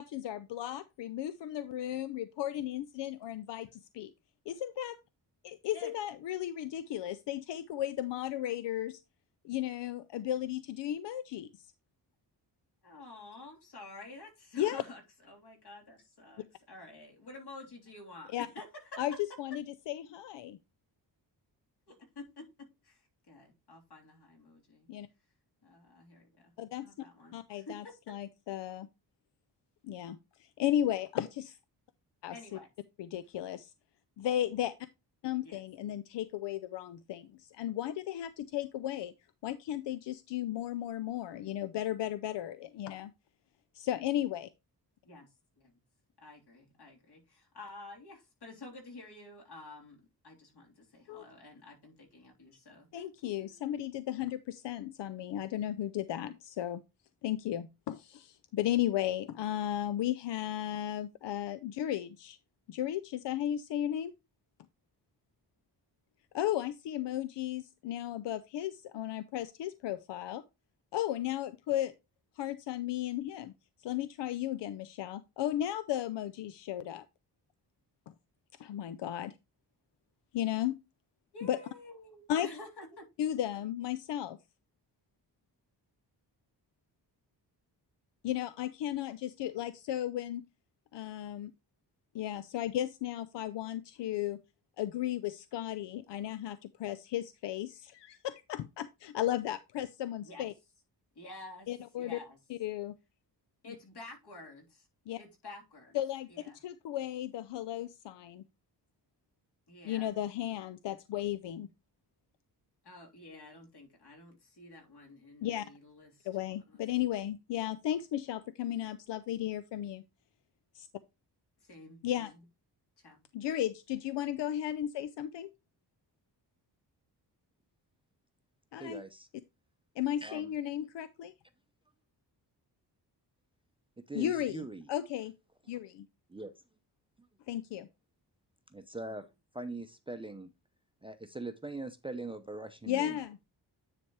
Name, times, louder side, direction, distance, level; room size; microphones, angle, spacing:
voice 1, 0.0-4.1 4.5-5.0 5.4-9.0 9.4-11.7 14.6-14.8 18.3-18.5 19.0-20.6 24.9-25.1 26.6-26.9 27.3-28.9 29.8-31.6 32.2-32.4 33.0-33.7 34.2-34.7 35.2-39.1 39.4-43.1 43.7-44.5 51.1-51.2 52.9-56.8 57.2-62.4 62.7-64.1 66.3-70.4 70.9-71.9 72.4-73.5 73.8-77.0 78.6-79.3 80.3-80.7 81.4-81.6 82.3-82.5 83.2-84.4 88.2-90.4 90.9-91.5 92.1-94.4 94.8-100.5 101.7-102.2 102.5-102.9 105.1-105.2 105.9-106.3 106.6-108.4 109.8-111.7 115.4-115.7 116.3-120.0 120.7-120.9 122.0-122.3 123.3-125.5 128.7-129.0 130.0-131.3 134.1-135.3 135.7-136.1 137.5-137.9 142.9-143.5, left 12 dB, 85° left, 0.5 m, -35 dB
voice 2, 12.8-19.0 21.9-24.9 25.6-26.5 26.8-27.8 28.1-28.2 32.3-32.7 35.4-35.6 45.0-45.3 45.6-45.7 46.2-53.6 81.3-83.1 100.2-100.5 101.2-101.7 102.0-102.4 103.6-104.9 105.2-106.0 106.3-106.6 109.7-110.1 112.8-116.8 121.6-122.4 123.0-123.2, left 2 dB, 65° left, 3.4 m, -50 dB
voice 3, 128.8-129.3 130.2-130.5 134.0-134.9 136.3-136.5 137.2-137.3 138.7-139.3 139.5-140.5 141.0-143.2, right 2 dB, 15° right, 0.6 m, -42 dB
9.8 x 3.4 x 4.6 m
wide cardioid pair, 130°, 41 cm